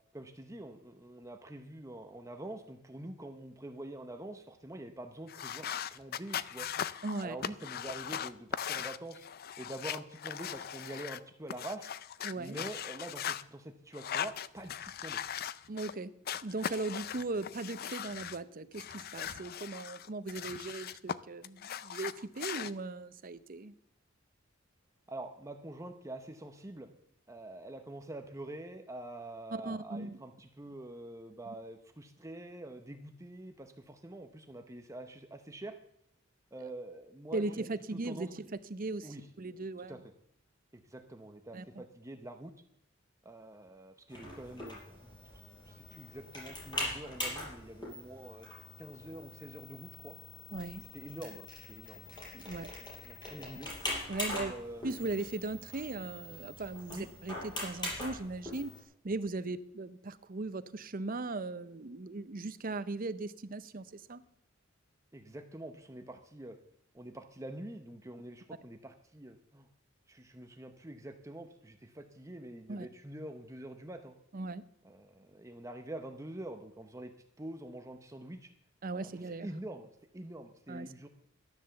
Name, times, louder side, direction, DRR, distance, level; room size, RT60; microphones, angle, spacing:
voice 1, 0.1-6.7 7.2-9.2 9.6-11.9 12.3-15.2 25.1-26.9 27.3-35.8 36.5-38.3 39.0-39.3 39.9-40.0 40.7-42.5 43.2-45.3 45.7-48.5 48.8-50.2 50.8-53.7 54.3-55.0 56.9-57.1 65.1-66.6 66.9-69.7 70.1-74.1 74.8-78.5 79.0-79.1 79.4-81.1, right 1 dB, 15° right, 6 dB, 0.8 m, -46 dB
sound 1, 5.3-11.2 11.5-13.4 13.9-15.9 16.2-18.4 18.7-21.1 21.4-22.7, left 9 dB, 50° left, 0.5 m, -39 dB
voice 2, 7.0-7.4 12.2-12.6 15.7-16.1 16.4-23.7 29.6-30.2 37.3-40.0 41.5-41.8 50.5-50.8 52.3-52.7 54.1-54.5 54.8-58.8 59.0-64.2 72.7-72.9 74.3-74.6 78.8-79.5 80.7-81.1, right 3 dB, 45° right, 13 dB, 0.7 m, -38 dB
sound 2, 44.1-58.8, left 1 dB, 25° left, 5.4 m, -42 dB
12.5 x 10.5 x 7.0 m, 0.72 s
head